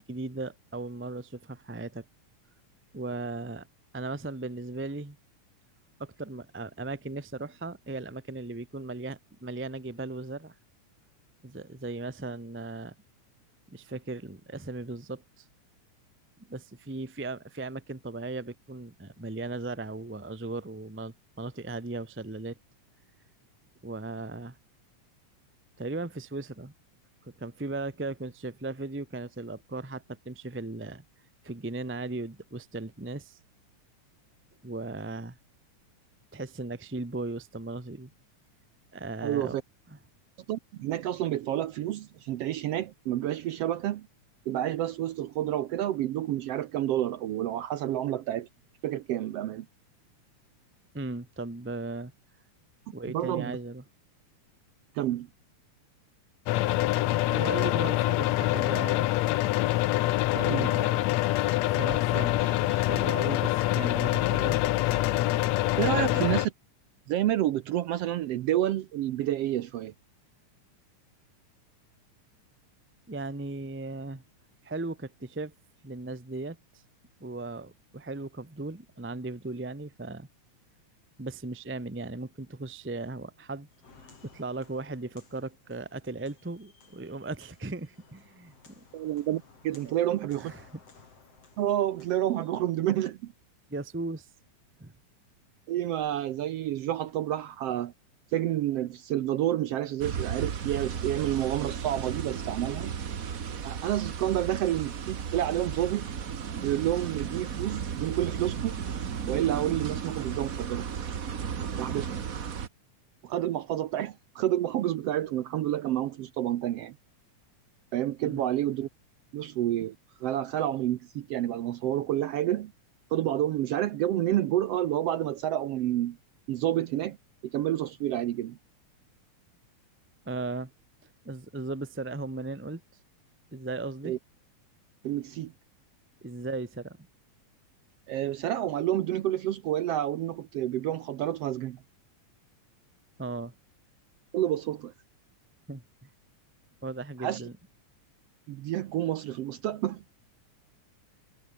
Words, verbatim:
جديدة أول مرة تشوفها في حياتك. وأنا مثلا بالنسبة لي أكتر م- أماكن نفسي أروحها هي الأماكن اللي بيكون مليانة مليانة جبال وزرع، ز- زي مثلا آه، مش فاكر الأسامي بالظبط، بس في في أ- في أماكن طبيعية بتكون مليانة زرع وأشجار ومناطق هادية وشلالات. وتقريبا في سويسرا كان في بلد كده كنت شايف لها فيديو، كانت الأبقار حتى بتمشي في ال في الجنينة عادي ود- وسط الناس، وتحس إنك شيل بوي وسط المناطق دي. ايوه آه. فاهم. اصلا هناك اصلا بيدفعوا لك فلوس عشان تعيش هناك، ما بيبقاش في شبكه، تبقى عايش بس وسط الخضره وكده، وبيدوك مش عارف كام دولار، او لو حسب العمله بتاعتهم مش فاكر كام بامان. أمم طب آه، وإيه تاني جرب. عايز أروح؟ كمل. في فرنسا وفي ايه رايك في الناس اللي بتزامر وبتروح مثلا للدول البدائيه شويه؟ يعني آه، حلو كاكتشاف للناس ديت، و- وحلو كفضول، انا عندي فضول يعني. ف بس مش آمن يعني، ممكن تخش هو حد يطلع لك واحد يفكرك قاتل عيلته ويقوم قتلك. فعلا ده ممكن جدا، تلاقي رمح بيخش، اه بتلاقي رمح بيخرم دماغك. جاسوس. زي ما زي جو حطاب راح آه، سجن في السلفادور، مش عارف ازاي عرف يعمل يعمل المغامره الصعبه دي بس عملها. انس اسكندر دخل المكسيك، طلع عليهم ضابط بيقول لهم ادوني فلوس، ادوني كل فلوسكم، والا هقول للناس انكم بتبيعوا مخدرات، وحبسهم وخد المحفظه بتاعتهم خد المحافظ بتاعتهم. الحمد لله كان معاهم فلوس طبعا تانية يعني، فاهم، كذبوا عليه وادوا فلوس وخلعوا من المكسيك يعني بعد ما صوروا كل حاجه. خدوا بعضهم، مش عارف جابوا منين الجرأه اللي هو بعد ما اتسرقوا من من ضابط هناك يكملوا تصوير عادي جدا. آه. الز- الظابط سرقهم منين قلت؟ ازاي قصدي؟ في المكسيك. ازاي سرقهم؟ آه، سرقهم قال لهم ادوني كل فلوسكم والا هقول انكم بتبيعوا مخدرات وهسجنكم اه. بكل بساطه. واضح حاسس جدا. دي هتكون مصر في المستقبل.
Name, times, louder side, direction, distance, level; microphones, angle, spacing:
voice 1, 0.0-2.0 2.9-3.7 3.9-5.2 6.0-10.5 11.4-12.9 13.7-15.4 16.5-22.6 23.8-24.6 25.8-26.7 27.4-31.0 31.4-33.4 34.6-35.4 36.3-38.1 38.9-39.6 50.9-52.1 52.9-53.8 57.3-59.1 60.3-61.0 61.4-64.6 65.8-66.3 73.1-74.2 74.6-75.5 75.8-76.6 77.2-80.3 81.2-83.7 84.0-88.9 89.8-90.0 90.4-90.6 93.7-94.3 94.8-94.9 118.2-118.4 130.2-130.7 131.2-132.8 133.5-134.1 136.2-137.0 143.2-143.5 145.7-146.1 146.8-147.5, right 2 dB, 20° right, 0.3 m, -37 dB
voice 2, 39.2-39.6 40.5-44.1 44.5-48.5 48.8-49.7 53.1-53.5 54.9-55.3 60.4-60.7 65.8-66.5 67.1-69.9 88.9-90.5 91.6-93.3 95.7-97.9 98.3-102.9 103.6-106.1 106.6-108.8 109.3-110.9 111.8-112.1 113.2-116.9 117.9-118.9 119.3-122.7 123.1-126.2 126.5-127.2 127.4-128.6 134.0-134.2 135.0-135.5 138.1-141.8 144.3-144.9 147.2-147.4 148.5-150.0, right 12 dB, 70° right, 1.5 m, -29 dB
sound 1, 56.5-66.5, left 16 dB, 75° left, 1.8 m, -25 dB
Walk footsteps, 83.7-92.5, left 4 dB, 50° left, 5.7 m, -58 dB
Rain-Thunder-Airplane-Car, 100.0-112.7, right 7 dB, 55° right, 0.9 m, -35 dB
omnidirectional pair, 3.5 m